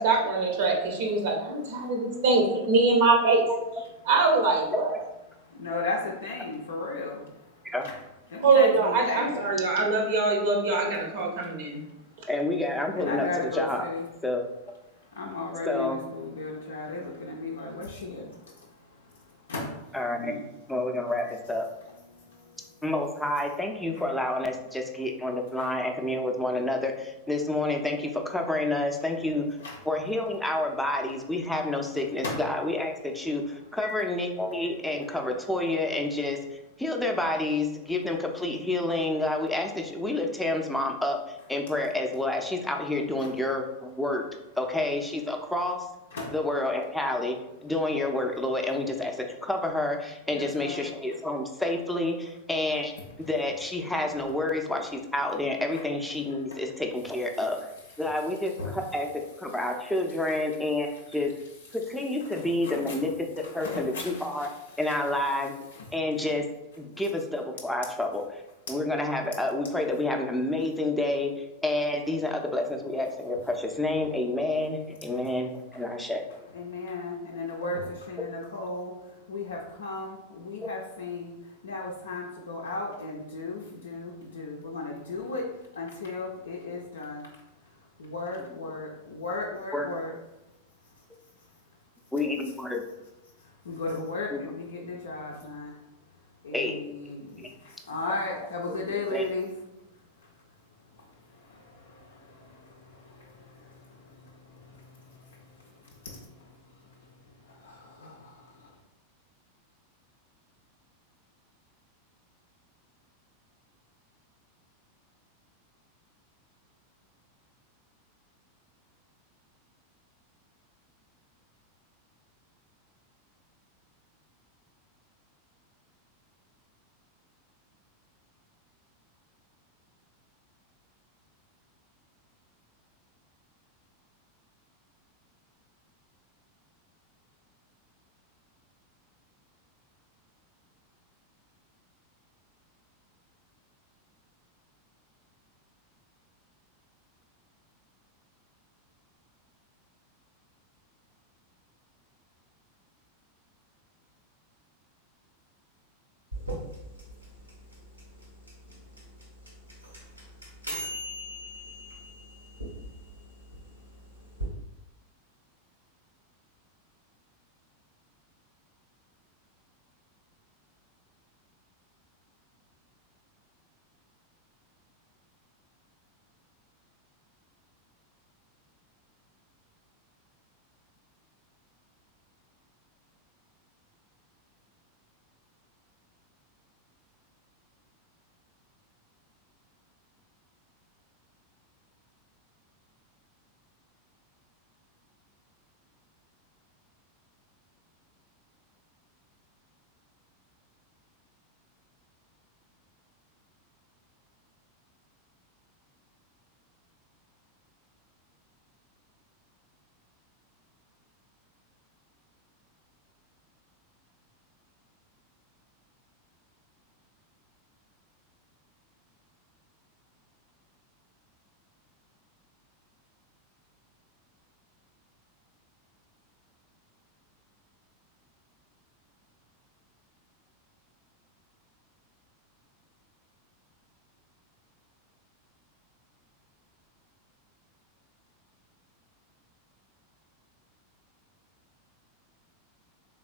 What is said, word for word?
stop running track because she was like, I'm tired of this thing hitting me in my face. I was like, what? No, that's a thing, for real. Yeah. Hold on, y'all. I, I'm sorry, y'all. I love y'all. I love y'all. I got a call coming in. And we got, I'm pulling up to the job. So, I'm already so, in the school girl child. They're looking at me like, what's she at? All right. Well, we're going to wrap this up. Most High, thank you for allowing us to just get on the line and commune with one another this morning. Thank you for covering us. Thank you for healing our bodies. We have no sickness, God. We ask that you cover Nikki and cover Toya and just heal their bodies, give them complete healing. God, we ask that you, we lift Tam's mom up in prayer as well as she's out here doing your work, okay? She's across the world in Cali doing your work, Lord, and we just ask that you cover her and just make sure she gets home safely and that she has no worries while she's out there. Everything she needs is taken care of. God, we just ask that you cover our children and just continue to be the magnificent person that you are in our lives and just give us double for our trouble. We're going to have, uh, we pray that we have an amazing day, and these are other blessings we ask in your precious name. Amen, amen, and Ashe. Amen. And in the words of Sheena Nicole, we have come, we have seen. Now it's time to go out and do, do, do. We're going to do it until it is done. Word, word, word, word, word. word. We eat word. We go to work and we get the job done. Hey. All right. Have a good day, ladies.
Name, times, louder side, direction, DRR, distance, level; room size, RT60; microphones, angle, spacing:
voice 1, 0.0-3.4 4.1-5.0 8.4-11.8, right 3 dB, 55° right, 1 dB, 0.6 m, -23 dB
voice 2, 1.8-2.2 5.3-8.0 8.3-9.6 11.4-11.5 11.8-12.0 13.0-14.1 14.9-20.5 21.1-21.3 21.9-22.8 24.0-24.1 25.6-25.7 29.6-29.8 32.0-32.4 33.8-34.1 34.5-35.1 43.2-43.3 46.1-46.4 50.3-50.9 53.0-53.3 55.7-55.8 56.5-56.6 58.6-58.8 62.2-63.1 63.4-64.6 65.7-65.9 76.5-90.1 93.4-95.8 96.4-99.5 100.2-100.3 100.9-108.8, left 3 dB, 65° left, -1 dB, 0.4 m, -37 dB
voice 3, 3.5-3.8 4.9-5.0 7.6-7.9 12.3-13.3 13.5-13.8 14.2-14.4 15.6-16.0 19.9-20.3 20.7-21.7 22.8-29.5 29.8-44.2 44.6-45.9 46.3-52.9 53.3-57.6 58.0-59.1 59.4-61.3 61.7-64.5 64.8-65.5 65.9-66.5 66.8-68.2 68.7-76.4 77.6-77.7 80.6-80.7 89.7-89.9 92.1-92.8 94.3-94.4 96.5-96.8 97.4-97.5 98.7-98.8 99.1-99.3, left 2 dB, 5° left, 2 dB, 0.5 m, -29 dB
sound 1, 156.3-164.5, right 1 dB, 85° right, 0.9 m, -39 dB
3.5 x 3.3 x 2.4 m, 0.91 s
figure-of-eight pair, 90°, 0 cm